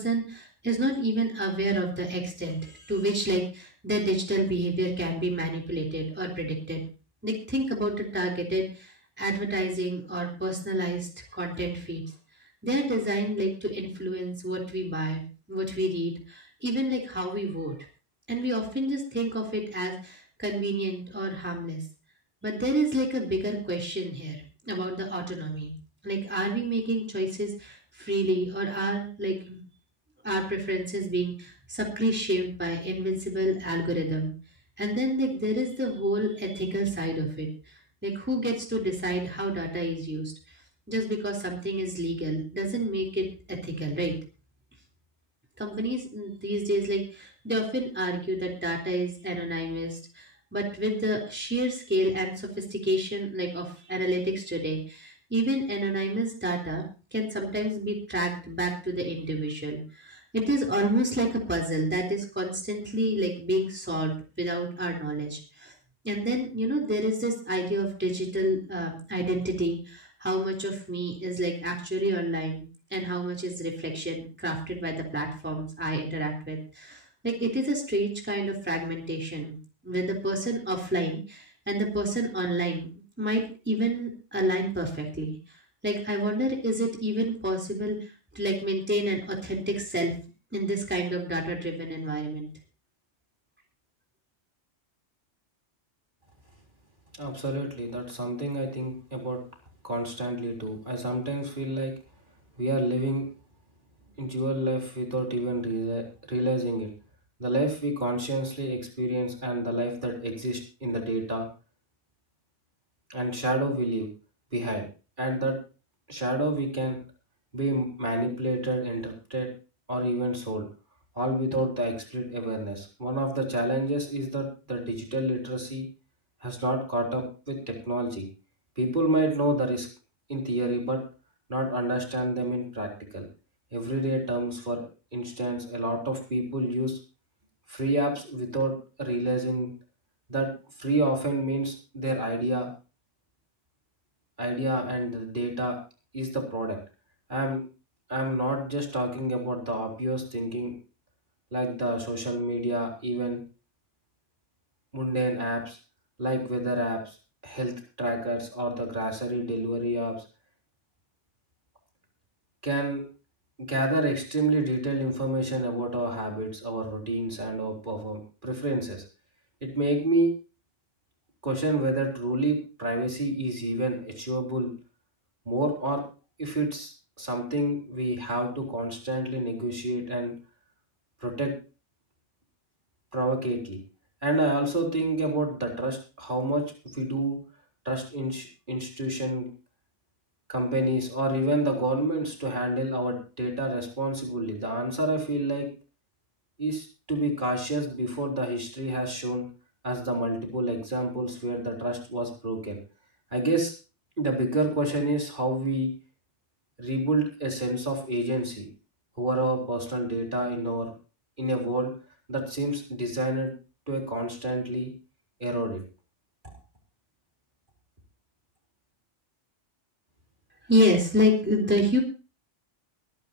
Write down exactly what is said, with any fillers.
person is not even aware of the extent to which like their digital behavior can be manipulated or predicted. Like think about the targeted advertising or personalized content feeds. They are designed like to influence what we buy, what we read, even like how we vote. And we often just think of it as convenient or harmless. But there is like a bigger question here about the autonomy. Like are we making choices freely, or are like our preferences being subtly shaped by invincible algorithm? And then like there is the whole ethical side of it. Like who gets to decide how data is used? Just because something is legal doesn't make it ethical, right? Companies mm, these days like they often argue that data is anonymized, but with the sheer scale and sophistication like of analytics today, even anonymous data can sometimes be tracked back to the individual. It is almost like a puzzle that is constantly like being solved without our knowledge. And then, you know, there is this idea of digital uh, identity, how much of me is like actually online and how much is reflection crafted by the platforms I interact with. Like it is a strange kind of fragmentation where the person offline and the person online might even align perfectly. Like I wonder, is it even possible to like maintain an authentic self in this kind of data driven environment? Absolutely, that's something I think about constantly too. I sometimes feel like we are living into your life without even reali- realizing it. The life we consciously experience and the life that exists in the data and shadow we leave behind. And that shadow we can be manipulated, interpreted, or even sold, all without the explicit awareness. One of the challenges is that the digital literacy has not caught up with technology. People might know the risk in theory but not understand them in practical everyday terms. For instance, a lot of people use free apps without realizing that free often means their idea idea and the data is the product. I'm i'm not just talking about the obvious thinking like the social media, even mundane apps like weather apps, health trackers, or the grocery delivery apps can gather extremely detailed information about our habits, our routines, and our perform- preferences. It make me question whether truly privacy is even achievable more, or if it's something we have to constantly negotiate and protect provocately. And I also think about the trust, how much we do trust in institution, companies, or even the governments to handle our data responsibly. The answer I feel like is to be cautious. Before the history has shown us the multiple examples where the trust was broken. I guess the bigger question is how we rebuild a sense of agency over our personal data in our in a world that seems designed to constantly erode it. Yes, like the human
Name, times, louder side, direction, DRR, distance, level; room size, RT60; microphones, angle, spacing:
voice 1, 0.0-6.8 7.2-12.0 12.6-17.8 18.3-21.8 22.4-25.7 26.0-29.6 30.2-34.3 34.8-37.5 38.0-40.3 40.9-44.1 45.6-56.8 57.1-65.7 66.0-79.6 79.8-82.9 83.2-85.4 85.8-88.1 88.4-90.1 90.5-92.5 220.7-222.0, right 1 dB, 10° right, 0 dB, 3.6 m, -29 dB
voice 2, 97.2-99.4 99.8-101.9 102.6-103.2 104.2-106.9 107.4-111.5 113.1-114.1 114.5-114.9 115.2-115.6 116.1-117.0 117.5-119.5 119.9-120.7 121.2-125.9 126.4-128.3 128.8-129.9 130.3-131.0 131.5-133.2 133.7-137.0 137.7-139.7 140.3-140.5 140.8-142.7 144.4-145.8 146.1-146.8 147.3-147.6 148.1-150.7 151.5-153.4 154.9-155.8 156.2-157.2 157.4-157.7 158.0-160.2 162.6-163.0 163.7-169.0 169.6-170.3 171.4-174.7 175.5-176.0 176.4-180.3 181.2-181.5 183.1-183.8 184.2-187.4 187.9-189.5 190.5-195.7 196.6-199.4 199.8-202.8 203.3-203.7 204.2-205.9 206.8-208.7 209.2-210.9 211.4-211.9 212.3-213.5 213.9-214.9 215.4-215.8, right 1 dB, 45° right, 1 dB, 4.0 m, -28 dB
24.0 x 11.0 x 2.8 m, 0.33 s
omnidirectional pair, 1.2 m